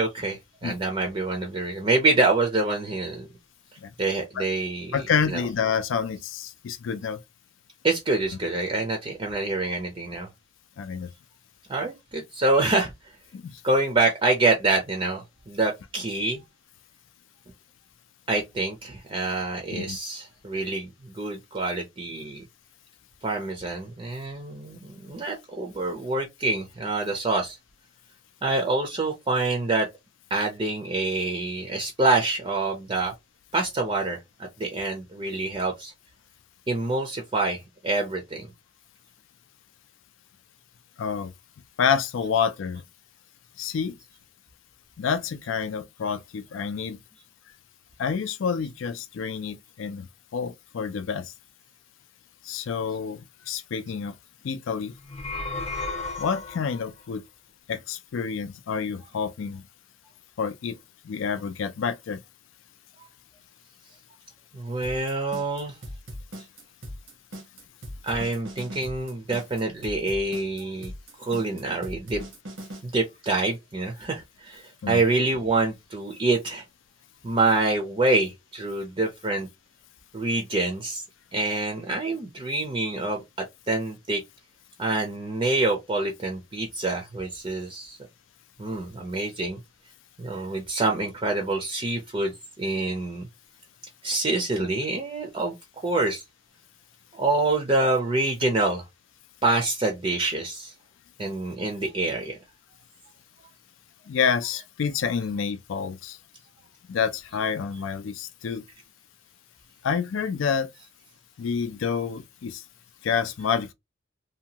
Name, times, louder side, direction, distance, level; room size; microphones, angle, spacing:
voice 1, 0.0-3.3 4.0-5.4 7.8-10.3 11.7-12.9 13.6-16.4 18.3-20.9 21.1-22.4 23.2-27.6 28.4-29.9 30.3-33.1 33.5-34.2 34.6-35.9 36.7-38.5 64.5-65.7 68.0-70.9 71.2-72.2 72.8-76.6 77.2-79.5 80.1-81.0 81.3-83.2 83.7-84.2 84.8-88.0 88.6-89.6 90.2-92.3 92.6-93.3 94.0-95.5 95.8-96.2 97.1-98.8 99.4-100.7 101.2-102.4, right 2 dB, 25° right, 0.5 m, -26 dB
voice 2, 4.9-7.2 10.8-11.1 13.3-13.6 19.7-20.0 41.0-41.3 41.8-42.8 43.6-44.0 45.0-47.0 48.0-50.1 50.3-51.3 52.4-54.1 54.4-54.9 56.2-57.2 57.7-59.6 60.4-60.8 61.0-62.2 74.8-75.0 104.1-106.2 106.9-108.6 109.8-110.7 111.4-112.6 113.0-113.7, left 6 dB, 80° left, 0.4 m, -28 dB
sound 1, 55.0-56.9, left 3 dB, 35° left, 0.7 m, -33 dB
sound 2, 64.8-72.8, equal, 80° right, 0.9 m, -39 dB
2.8 x 2.2 x 2.8 m
head